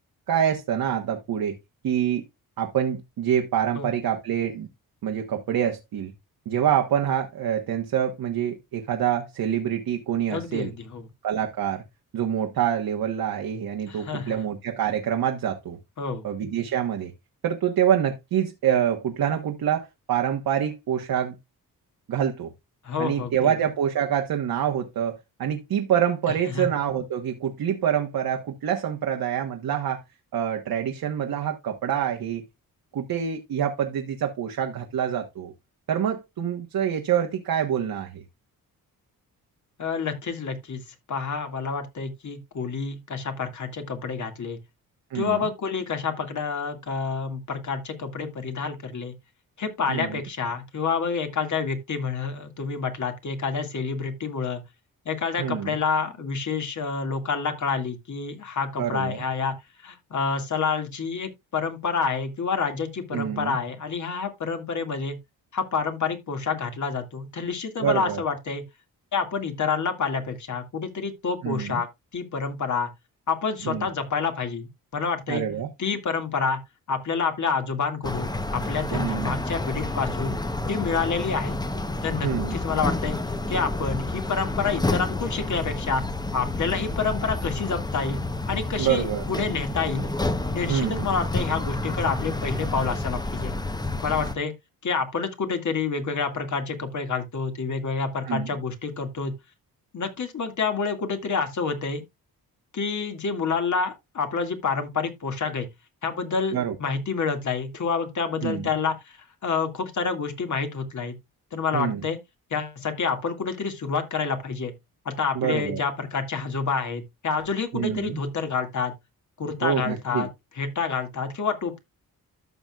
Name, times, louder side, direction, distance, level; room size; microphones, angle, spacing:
voice 1, 0.3-1.6 1.8-2.2 2.6-4.7 5.0-6.1 6.4-10.7 11.2-11.8 12.1-15.8 16.2-17.1 17.4-21.4 22.1-22.5 23.0-30.0 30.3-32.4 32.9-35.5 35.9-38.2 45.1-45.5 49.9-50.2 55.4-55.8 58.8-59.2 63.1-63.6 67.8-68.2 71.4-71.8 73.6-73.9 75.3-75.7 78.9-79.4 82.2-82.5 88.8-89.2 90.7-91.0 98.2-98.5 106.5-106.7 108.4-108.7 111.7-112.0 115.3-115.8 117.7-118.2 119.6-120.3, right 9 dB, 75° right, 1.3 m, -26 dB
voice 2, 10.3-11.0 13.9-14.5 16.0-16.3 22.8-23.5 26.5-26.7 39.8-40.8 41.1-44.6 45.1-49.1 49.6-54.6 55.1-59.5 59.8-65.2 65.5-68.6 69.1-71.9 72.1-72.9 73.3-75.4 75.8-76.6 76.9-80.3 80.7-81.6 82.0-83.1 83.5-86.0 86.3-88.2 88.5-90.1 90.4-93.5 94.0-94.5 94.8-99.3 99.9-102.0 102.7-105.7 106.0-111.2 111.5-112.2 112.5-114.7 115.1-118.9 119.4-120.3 120.6-121.8, left 5 dB, 50° left, 2.2 m, -28 dB
sound 1, 78.0-94.3, left 2 dB, 10° left, 0.9 m, -29 dB
13.5 x 6.1 x 2.4 m
cardioid pair, 90°, 36 cm